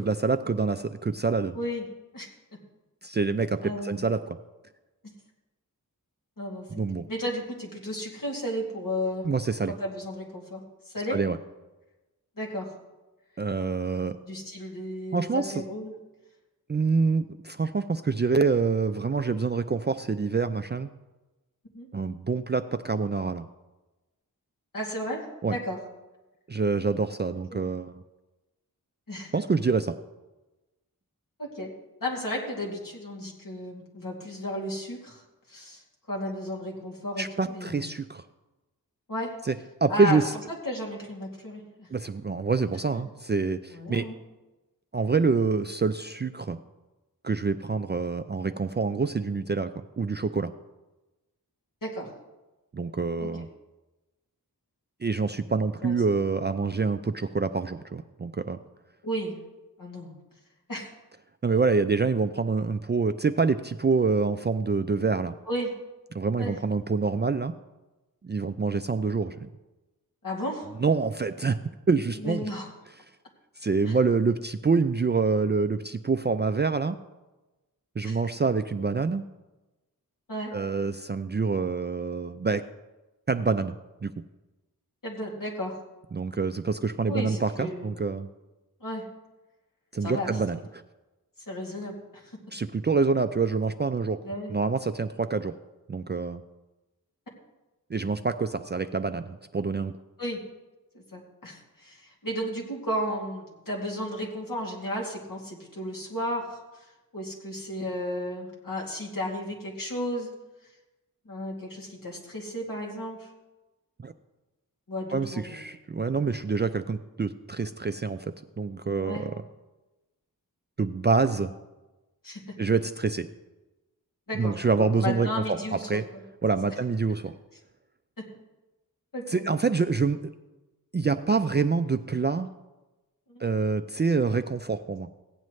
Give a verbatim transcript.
De la salade que dans la sa que de salade. Oui. C'est les mecs appelaient Ah pas ça une ouais. salade, quoi. Non, non, c'est Donc clair. bon. Et toi, du coup, tu es plutôt sucré ou salé pour, heu, Moi, c'est quand salé. tu as besoin de réconfort? Salé, ouais. Salé? D'accord. Heu, Du style des des franchement, c apéros? mmh, franchement, je pense que je dirais, heu, vraiment j'ai besoin de réconfort, c'est l'hiver, machin. Mmh mh. Un bon plat de pâtes carbonara, là. Ah, c'est vrai? Ouais, D'accord. je j'adore ça, donc OK. heu, je pense que je dirais ça. OK. Non, mais c'est vrai que d'habitude, on dit qu'on va plus vers le sucre quand on a besoin de réconfort Je et suis pas tout, mais très sucre. ouais. Tu sais, après je Ah, c'est pour s ça que tu as jamais pris de McFlurry. bah, c'est bah, en vrai, c'est pour ça, hein. C'est Ouais, hein. mais en vrai, le seul sucre que je vais prendre, heu, en réconfort, en gros, c'est du Nutella, quoi, ou du chocolat. D'accord. Donc heu OK. et j'en suis pas non Ouais, plus, c'est heu, à manger un pot de chocolat par jour, tu vois? Donc heu Oui. Ah non. non, mais voilà, il y a des gens, ils vont prendre un un pot, heu, tu sais, pas les petits pots, heu, en forme de de verre, là. Oui. Vraiment, ils vont Ouais. prendre un pot normal, là, ils vont te manger ça en deux jours. Je fais: Ah bon? «Non, en fait, juste Mais non». non. C'est moi, le le petit pot, il me dure, heu, le le petit pot format verre, là, je mange ça avec une banane, Ouais. heu, ça me dure, heu, bah, quatre bananes, du coup. Ah bah, d'accord. Donc heu, c'est parce que je prends les Oui, bananes ça par quatre, fait donc heu, ouais, ça me ça dure va, quatre bananes. c'est c'est raisonnable. C'est plutôt raisonnable, tu vois? Je le mange pas en un jour. Bah oui. Normalement, ça tient trois quatre jours, donc heu et je mange pas que ça, c'est avec la banane, c'est pour donner un goût. Oui, c'est ça. Mais donc du coup, quand tu as besoin de réconfort, en général, c'est quand? C'est plutôt le soir? Ou est-ce que c'est, heu, ah, s'il t'est arrivé quelque chose, heu, quelque chose qui t'a stressé, par exemple? Ou à Ouais, mais d'autres c'est que moments? je ouais, non, mais je suis déjà quelqu'un de très stressé, en fait, donc heu, Ouais. de base, je vais être stressé, donc je vais D'accord. avoir besoin de Matin, réconfort. midi ou soir, quoi. Après, voilà, matin, midi ou soir. C'est OK. en fait, je je m il y a pas vraiment de plat, Mmh. heu, tu sais, heu, réconfort pour moi.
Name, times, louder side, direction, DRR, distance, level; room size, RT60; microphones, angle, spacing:
voice 1, 0.0-1.6 3.0-4.4 6.7-7.0 9.2-9.7 11.1-11.4 13.4-14.2 15.1-15.6 16.7-20.9 21.9-23.5 25.4-25.6 26.5-28.0 29.3-30.0 37.2-38.2 39.4-39.6 39.8-40.3 41.9-44.1 44.9-46.6 47.2-50.5 52.7-53.5 55.0-58.6 61.4-65.3 66.1-67.5 68.2-69.5 70.8-71.6 71.9-72.4 73.6-77.0 78.0-79.2 80.5-82.6 83.3-83.7 84.0-84.1 86.1-88.3 89.9-90.6 92.5-94.2 94.5-95.5 95.9-96.4 97.9-99.9 114.0-114.1 115.1-119.3 120.8-121.5 122.6-123.3 124.3-126.1 126.4-127.3 129.3-130.2 130.9-132.5 133.4-135.1, right 4 dB, 30° right, 9 dB, 0.4 m, -26 dB
voice 2, 1.5-1.8 2.1-2.3 3.6-4.0 6.4-6.7 7.1-9.3 9.7-10.6 10.9-11.2 12.4-12.7 14.3-15.9 21.7-21.9 24.7-25.2 25.5-25.8 27.5-27.6 29.1-29.3 31.4-31.7 32.0-35.2 35.5-35.8 36.1-37.9 39.1-39.3 39.9-40.2 40.6-41.9 43.7-44.1 51.8-52.1 53.2-53.3 55.8-56.0 59.0-59.4 59.8-60.1 60.7-60.9 65.5-65.7 66.4-66.6 70.2-70.7 72.2-72.7 73.9-74.0 78.0-78.2 80.3-80.5 85.0-85.8 87.1-88.0 88.8-89.0 90.0-90.3 91.5-92.3 94.2-94.5 100.2-100.4 100.9-106.6 107.1-110.3 111.3-113.3 114.9-115.6 119.0-119.2 122.2-122.4 124.3-126.2 129.1-129.4 133.3-133.5, left 1 dB, 65° left, -3 dB, 2.5 m, -33 dB
16.0 x 9.0 x 3.2 m, 1.1 s
wide cardioid pair, 70°, 36 cm